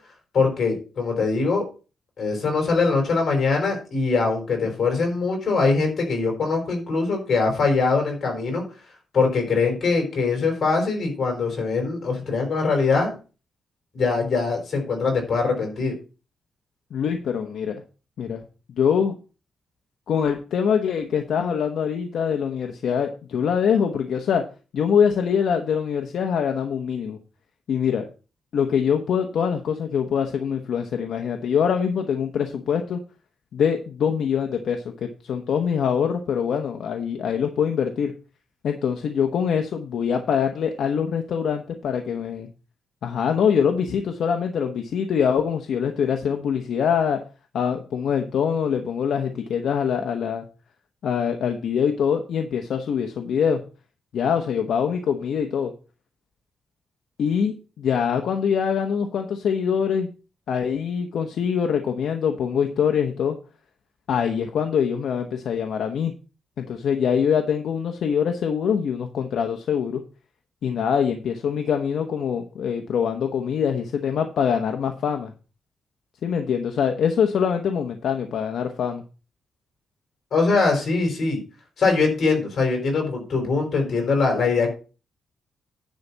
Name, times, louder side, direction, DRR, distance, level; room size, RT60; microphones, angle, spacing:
voice 1, 0.3-1.6 2.2-8.6 9.1-13.2 13.9-15.9 80.3-81.4 81.8-84.7, left 4 dB, 45° left, 3 dB, 4.6 m, -22 dB
voice 2, 16.9-17.8 18.2-18.4 18.7-19.2 20.1-24.4 24.7-27.2 27.7-28.0 28.5-33.0 33.5-38.1 38.6-42.5 43.0-47.2 47.5-50.4 51.0-53.6 54.1-55.7 57.2-60.1 60.5-63.4 64.1-66.1 66.6-70.0 70.6-75.3 76.2-79.0, left 7 dB, 65° left, 4 dB, 1.0 m, -24 dB
10.5 x 4.2 x 7.3 m, 0.34 s
wide cardioid pair, 175°, 0 cm